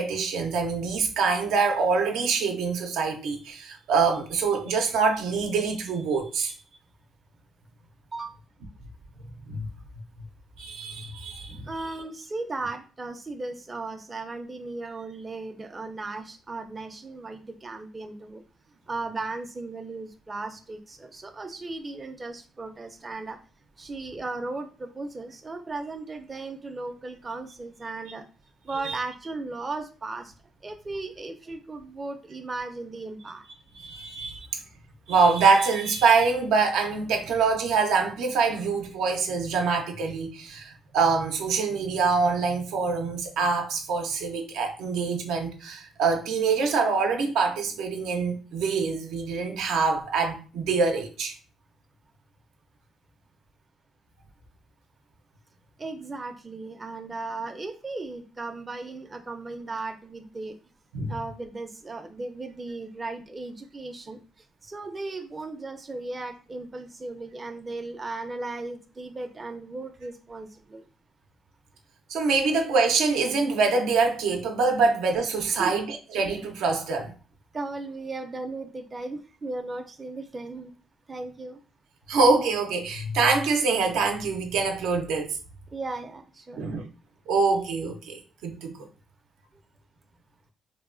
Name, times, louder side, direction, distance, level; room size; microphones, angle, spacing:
voice 1, 0.0-6.5 9.5-9.7 10.6-11.6 28.8-29.0 33.8-34.5 35.1-51.3 60.9-61.1 72.1-77.1 82.1-85.4 86.5-86.9 87.3-88.8, right 4 dB, 90° right, 0.5 m, -25 dB
voice 2, 11.7-18.4 18.9-23.4 23.8-28.3 28.6-30.3 30.6-33.5 34.3-34.5 55.8-60.6 61.1-64.2 64.6-70.8 75.6-75.7 77.5-80.7 81.1-81.6 85.7-86.7, right 3 dB, 30° right, 0.4 m, -36 dB
3.1 x 2.1 x 2.4 m
cardioid pair, 90°, 0 cm